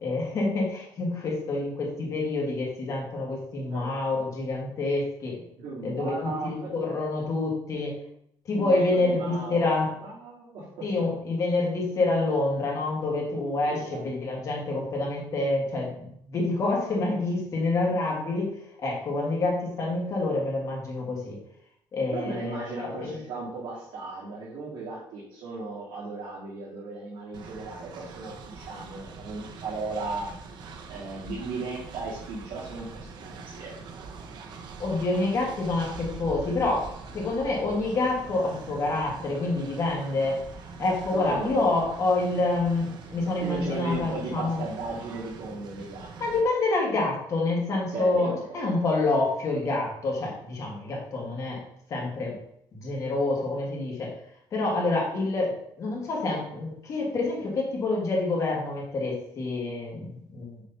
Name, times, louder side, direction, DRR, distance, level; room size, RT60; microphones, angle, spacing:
voice 1, 0.0-5.3 5.8-7.9 8.5-9.9 10.8-18.5 18.8-21.4 21.9-23.2 34.8-36.8 37.1-40.4 40.8-44.6 46.2-51.6 51.9-52.4 52.7-54.1 54.5-60.6, left 2 dB, 40° left, -2 dB, 1.7 m, -27 dB
voice 2, 5.6-6.7 8.6-9.7 10.0-10.7 10.9-11.0 13.7-14.0 22.1-30.3 30.9-33.7 41.1-41.6 43.4-46.4 47.7-48.6, right 3 dB, 75° right, -8 dB, 2.2 m, -36 dB
Train, 27.3-46.4, right 4 dB, 55° right, 0.7 m, -43 dB
6.4 x 3.1 x 5.3 m, 0.72 s
cardioid pair, 165°, 9 cm